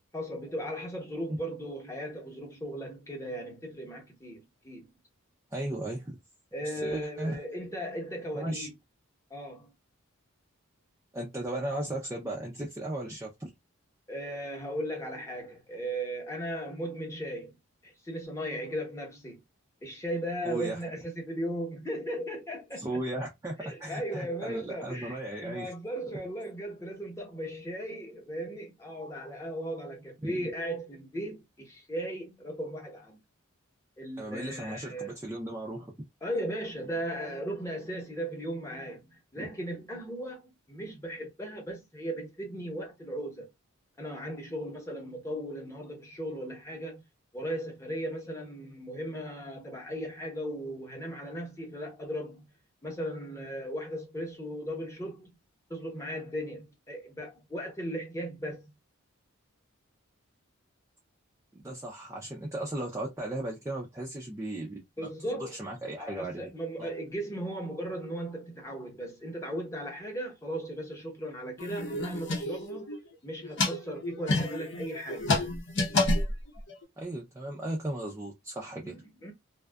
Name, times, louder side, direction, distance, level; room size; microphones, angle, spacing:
voice 1, 0.1-4.9 6.5-8.7 9.3-9.7 14.1-17.5 17.8-19.4 19.8-22.9 23.6-33.2 34.0-35.1 36.2-43.5 44.0-47.0 47.3-52.4 52.8-55.3 55.7-58.7 65.0-65.6 66.0-72.9 73.2-75.2 78.8-79.3, equal, 15° left, 0.8 m, -37 dB
voice 2, 5.5-6.2 6.6-7.4 8.3-8.7 11.1-13.5 20.4-20.8 22.8-25.7 30.2-30.5 34.2-35.9 39.4-39.5 61.5-64.7 65.3-66.4 66.8-66.9 77.0-78.9, right 1 dB, 15° right, 0.4 m, -36 dB
sound 1, 71.6-73.0 73.4-76.8, left 2 dB, 55° left, 0.7 m, -29 dB
2.6 x 2.2 x 2.2 m
head